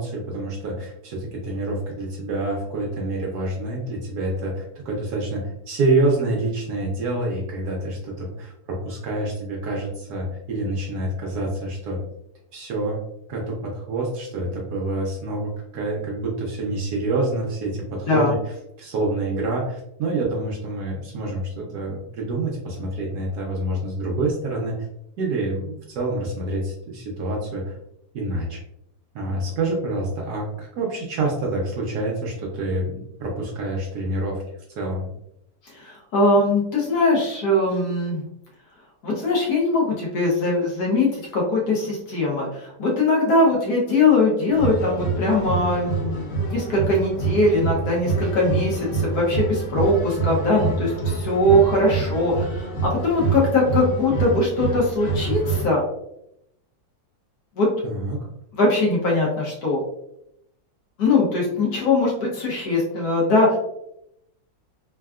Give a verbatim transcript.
потому что все-таки тренировка для тебя в какой-то мере важны, для тебя это такое достаточно серьезное личное дело, и когда ты что-то пропускаешь, тебе кажется или начинает казаться, что все коту под хвост, что это было снова какая, как будто все несерьезно, все эти Да. подходы, словно игра. Но я думаю, что мы сможем что-то придумать, посмотреть на это, возможно, с другой стороны, или в целом рассмотреть ситуацию иначе. А, Скажи, пожалуйста, а как вообще часто так случается, что ты пропускаешь тренировки в целом? Ам, ты знаешь, эм, вот знаешь, я не могу тебе за заметить какой-то системы. Вот иногда вот я делаю, делаю там вот прямо, м, несколько недель, иногда несколько месяцев, вообще без пропусков, да, ну, то есть все хорошо. А потом вот как-то, как будто бы что-то случится, вот Так. вообще непонятно что. Ну, то есть ничего, может быть, существенного, да.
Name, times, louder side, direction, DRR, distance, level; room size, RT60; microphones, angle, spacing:
voice 1, 0.0-12.0 12.5-13.0 13.3-18.4 18.8-24.8 25.2-27.7 28.1-28.6 29.1-34.4 34.8-35.1 57.8-58.3, right 2 dB, 70° right, -2 dB, 1.0 m, -27 dB
voice 2, 35.6-38.2 39.0-55.8 57.5-57.7 58.5-59.8 61.0-63.6, left 2 dB, 65° left, -3 dB, 1.1 m, -21 dB
peruian marchingband rehearsing, 44.5-55.7, right 4 dB, 85° left, 1.6 m, -26 dB
3.5 x 2.2 x 2.3 m, 0.79 s
omnidirectional pair, 2.0 m